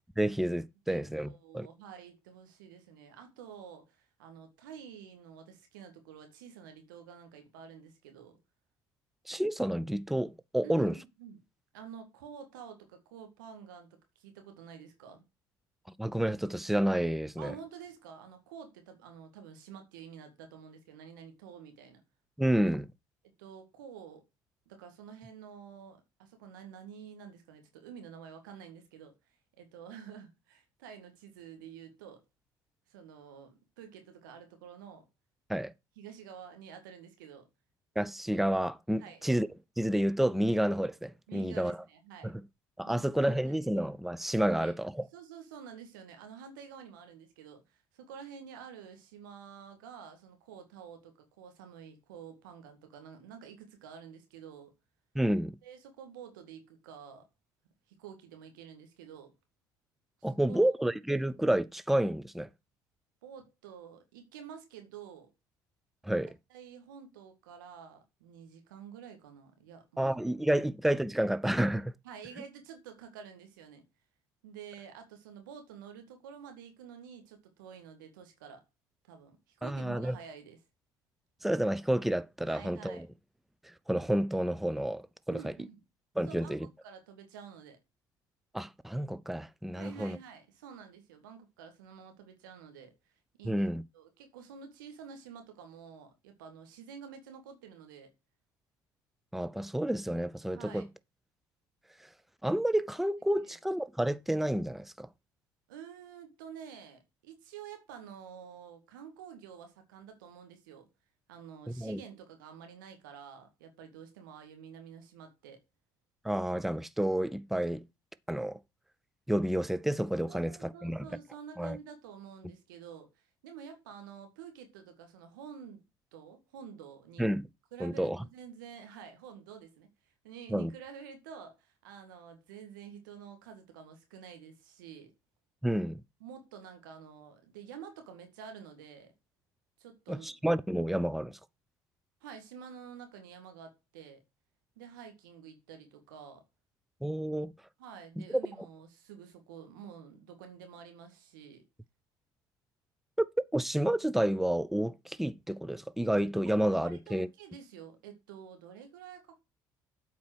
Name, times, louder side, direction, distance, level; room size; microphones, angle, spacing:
voice 1, 0.2-1.7 9.3-10.9 16.0-17.5 22.4-22.9 35.5-35.7 38.0-39.5 39.8-41.8 42.2-42.3 42.8-45.1 55.1-55.5 60.2-62.5 66.0-66.3 70.0-71.9 79.6-80.2 81.4-83.1 83.9-85.5 86.2-86.7 88.5-90.2 93.4-93.8 99.3-100.8 102.4-105.1 111.7-112.0 116.2-117.8 118.3-118.6 119.3-121.1 121.6-121.8 127.2-127.5 127.8-128.2 130.5-130.7 135.6-136.0 140.1-141.4 147.0-147.5 153.5-157.3, right 1 dB, ahead, 0.6 m, -30 dB
voice 2, 0.9-8.4 10.6-11.4 11.7-15.2 17.4-22.0 23.2-24.3 24.7-29.1 29.6-32.2 32.9-35.1 36.0-37.5 39.0-39.2 41.3-42.3 42.8-43.3 44.5-44.7 45.1-54.7 55.6-57.3 57.9-59.3 60.2-60.8 63.2-65.3 66.5-70.1 72.0-73.8 74.4-78.6 79.1-80.6 82.5-83.0 85.3-85.8 86.3-87.8 89.8-92.9 93.4-93.7 93.9-98.1 100.5-100.9 103.4-103.6 105.7-110.9 111.3-115.6 120.3-125.8 126.1-127.2 127.7-129.9 130.2-135.1 136.2-139.1 139.8-140.4 142.2-144.2 144.8-146.4 147.8-151.6 156.8-159.4, right 7 dB, 90° right, 2.0 m, -49 dB
8.4 x 4.3 x 6.2 m
hypercardioid pair, 65°, 10 cm